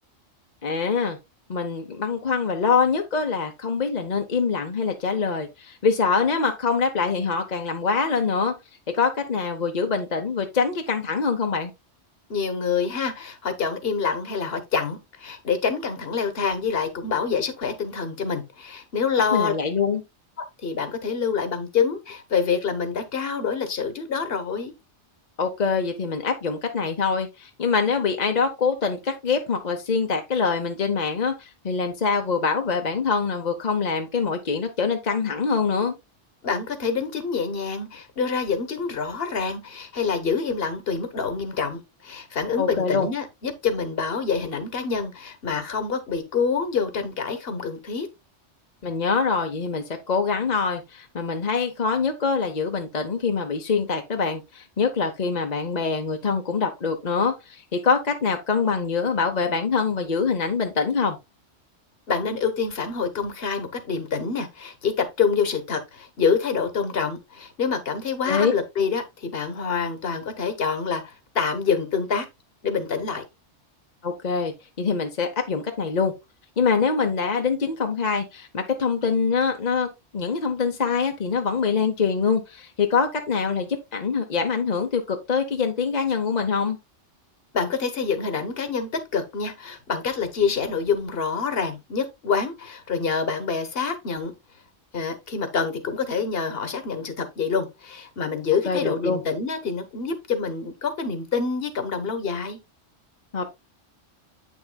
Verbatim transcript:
À, mình băn khoăn và lo nhất á là không biết là nên im lặng hay là trả lời, vì sợ nếu mà không đáp lại thì họ càng làm quá lên nữa. Thì có cách nào vừa giữ bình tĩnh vừa tránh cái căng thẳng hơn không bạn? Nhiều người ha, họ chọn im lặng hay là họ chặn để tránh căng thẳng leo thang, với lại cũng bảo vệ sức khỏe tinh thần cho mình. Nếu Mình lo làm vậy luôn. thì bạn có thể lưu lại bằng chứng về việc là mình đã trao đổi lịch sự trước đó rồi. OK, vậy thì mình áp dụng cách này thôi. Nhưng mà nếu bị ai đó cố tình cắt ghép hoặc là xuyên tạc cái lời mình trên mạng á, thì làm sao vừa bảo vệ bản thân nè, vừa không làm cái mọi chuyện đó trở nên căng thẳng hơn nữa? Bạn có thể đính chính nhẹ nhàng, đưa ra dẫn chứng rõ ràng hay là giữ im lặng tùy mức độ nghiêm trọng. Phản ứng OK bình tĩnh luôn. á, giúp cho mình bảo vệ hình ảnh cá nhân mà không có bị cuốn vô tranh cãi không cần thiết. Mình nhớ rồi, vậy thì mình sẽ cố gắng thôi. Mà mình thấy khó nhất á, là giữ bình tĩnh khi mà bị xuyên tạc đó bạn. Nhất là khi mà bạn bè, người thân cũng đọc được nữa. Thì có cách nào cân bằng giữa bảo vệ bản thân và giữ hình ảnh bình tĩnh không? Bạn nên ưu tiên phản hồi công khai một cách điềm tĩnh nè, chỉ tập trung vô sự thật, giữ thái độ tôn trọng. Nếu mà cảm thấy quá áp Đấy. lực đi đó, thì bạn hoàn toàn có thể chọn là tạm dừng tương tác để bình tĩnh lại. OK, vậy thì mình sẽ áp dụng cách này luôn. Nhưng mà nếu mình đã đính chính công khai mà cái thông tin nó nó những cái thông tin sai á, thì nó vẫn bị lan truyền luôn, thì có cách nào là giúp ảnh giảm ảnh hưởng tiêu cực tới cái danh tiếng cá nhân của mình không? Bạn có thể xây dựng hình ảnh cá nhân tích cực nha, bằng cách là chia sẻ nội dung rõ ràng, nhất quán, rồi nhờ bạn bè xác nhận. À, khi mà cần thì cũng có thể nhờ họ xác nhận sự thật vậy luôn. Mà mình giữ OK, cái thái độ được điềm luôn, tĩnh á, thì nó cũng giúp cho mình có cái niềm tin với cộng đồng lâu dài. hợp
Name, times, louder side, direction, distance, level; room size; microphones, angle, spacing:
voice 1, 0.6-1.2 1.5-8.5 8.9-11.7 19.3-20.0 25.4-35.9 42.6-43.1 48.8-61.2 68.3-68.5 74.0-76.1 76.6-86.8 98.7-99.2 103.3-103.5, left 5 dB, 40° left, 0.8 m, -24 dB
voice 2, 12.3-19.5 20.4-24.7 36.4-48.1 62.1-72.3 72.6-73.2 87.5-94.3 94.9-102.6, left 5 dB, 55° left, 1.4 m, -26 dB
8.4 x 6.3 x 2.3 m
omnidirectional pair, 1.2 m